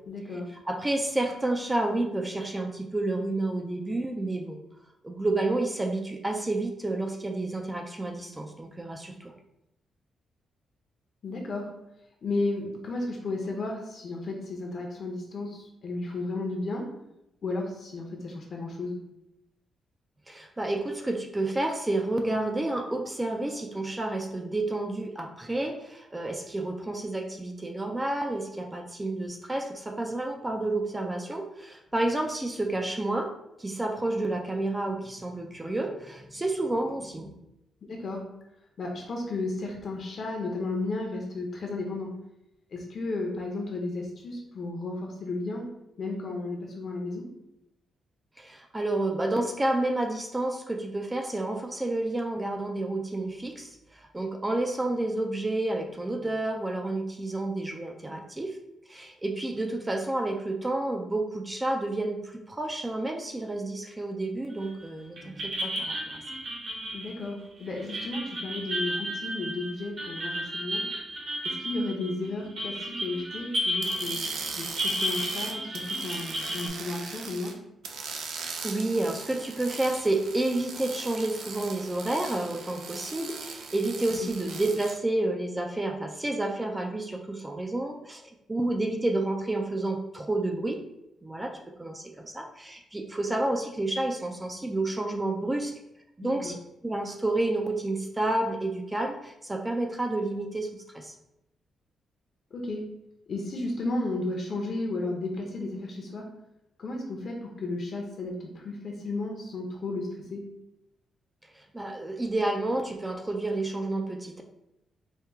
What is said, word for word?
D'accord. Après, certains chats, oui, peuvent chercher un petit peu leur humain au début, mais bon, globalement, ils s'habituent assez vite, heu, lorsqu'il y a des interactions à distance, donc heu, rassure-toi. D'accord. Mais comment est-ce que je pourrais savoir si, en fait, ces interactions à distance, elles lui font vraiment du bien? Ou alors si, en fait, ça change pas grand-chose? Bah, écoute, ce que tu peux faire, c'est regarder, hein, observer si ton chat reste détendu après. Heu, est-ce qu'il reprend ses activités normales? Est-ce qu'il y a pas de signe de stress? Donc ça passe vraiment par de l'observation. Par exemple, s'il se cache moins, qu'il s'approche de la caméra ou qu'il semble curieux, c'est souvent bon signe. D'accord. Bah, je pense que certains chats, notamment le mien, restent très indépendants. Est-ce que, heu, par exemple, tu aurais des astuces pour renforcer le lien, même quand on n'est pas souvent à la maison? Alors, heu, bah, dans ce cas, même à distance, ce que tu peux faire, c'est renforcer le lien en gardant des routines fixes, donc en laissant des objets avec ton odeur ou alors en utilisant des jouets interactifs. Et puis, de toute façon, avec le temps, beaucoup de chats deviennent plus proches, hein, même s'ils restent discrets au début, donc heu, ne t'inquiète pas par rapport à ça. D'accord. Et bah, justement, tu parlais de routines et d'objets pour renforcer le lien. Est-ce qu'il y aurait des erreurs classiques à éviter qui risquent de stresser un chat, surtout quand il est souvent absent comme moi? Oui, alors ce que tu peux faire, c'est éviter de changer souvent les horaires, heu, autant que possible. Éviter aussi de déplacer, heu, les affaires, enfin ses affaires à lui surtout sans raison, ou d'éviter de rentrer en faisant trop de bruit. Voilà, tu peux commencer comme ça. Puis il faut savoir aussi que les chats, ils sont sensibles aux changements brusques, donc si D'accord. tu vas instaurer une routine stable et du calme, ça permettra de limiter son stress. OK. Et si justement on doit changer ou alors déplacer des affaires chez soi, comment est-ce qu'on fait pour que le chat s'adapte plus facilement sans trop le stresser? Bah, heu, idéalement, tu peux introduire les changements petit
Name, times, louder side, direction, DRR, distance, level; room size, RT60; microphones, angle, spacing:
voice 1, 0.1-0.5 11.2-11.7 12.2-16.9 17.4-19.0 37.9-38.2 38.8-42.1 42.7-45.7 46.0-47.3 66.9-70.9 71.4-74.2 74.5-77.5 84.1-84.3 96.2-96.6 102.5-102.9 103.3-106.3 106.8-110.4, left 2 dB, 45° left, 0 dB, 0.6 m, -33 dB
voice 2, 0.7-4.6 5.0-9.3 20.3-33.3 33.6-37.4 48.4-58.6 58.9-66.2 78.6-90.8 91.2-95.7 96.2-96.6 96.8-101.1 111.5-114.4, right 2 dB, 15° right, 3 dB, 0.3 m, -30 dB
sound 1, 64.6-64.9 65.2-76.7, equal, 40° right, 0.9 m, -33 dB
sound 2, 73.8-77.5 77.8-84.9, right 5 dB, 80° right, 0.5 m, -39 dB
4.3 x 2.2 x 3.4 m, 0.85 s
wide cardioid pair, 155°, 0 cm